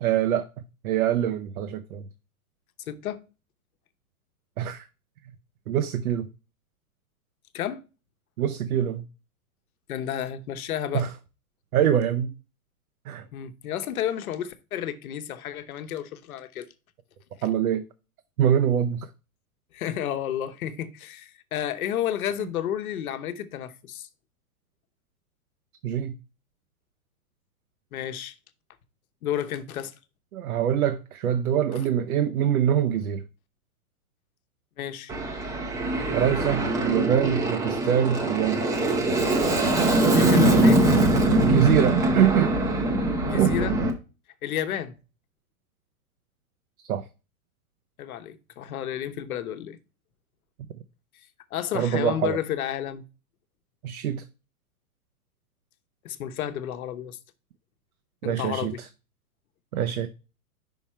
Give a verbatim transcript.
آه لا، هي اقل من حداشر جرام. ستة. نص كيلو. كم؟ نص كيلو. ده انت هتمشاها بقى. ايوه يا ابني. مم. هي اصلا تقريبا مش موجود في غير الكنيسه وحاجه كمان كده وشكرا على كده. وحمامين حمامين ومطبخ. اه والله. آه، ايه هو الغاز الضروري لعمليه التنفس؟ جي. ماشي، دورك انت تسأل. هقول لك شويه دول، قول لي من ايه مين منهم جزيره. ماشي. فرنسا، اليابان، باكستان، اليمن. جزيره. جزيره. اليابان. صح. عيب عليك، هو احنا قليلين في البلد ولا ايه؟ اسرع ضرب حيوان البحر بري بقى. في العالم الشيتا. اسمه الفهد بالعربي يا اسطى. انت ماشي يا عربي. شيتا. ماشي.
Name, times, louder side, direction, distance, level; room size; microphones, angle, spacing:
voice 1, 0.0-0.5 0.8-2.0 4.6-4.8 5.7-6.3 8.4-9.0 10.9-11.1 11.7-12.3 13.1-13.2 17.4-17.8 18.4-19.1 25.8-26.2 30.3-33.2 36.1-38.7 41.4-42.5 43.3-43.5 46.8-47.0 51.7-52.4 53.8-54.2 58.2-58.7 59.7-60.1, right 9 dB, 75° right, 0.8 m, -24 dB
voice 2, 2.9-3.2 7.5-7.8 9.9-11.1 13.3-16.7 17.4-17.5 19.7-24.1 27.9-28.3 29.2-29.9 31.7-31.9 34.8-35.1 40.1-40.8 43.2-43.7 44.4-45.0 48.0-49.8 51.5-53.0 56.0-57.2 58.2-58.8, left 10 dB, 70° left, 1.0 m, -31 dB
Aircraft, 35.1-43.9, right 2 dB, 10° right, 0.5 m, -22 dB
5.6 x 4.5 x 4.2 m
hypercardioid pair, 140°, 44 cm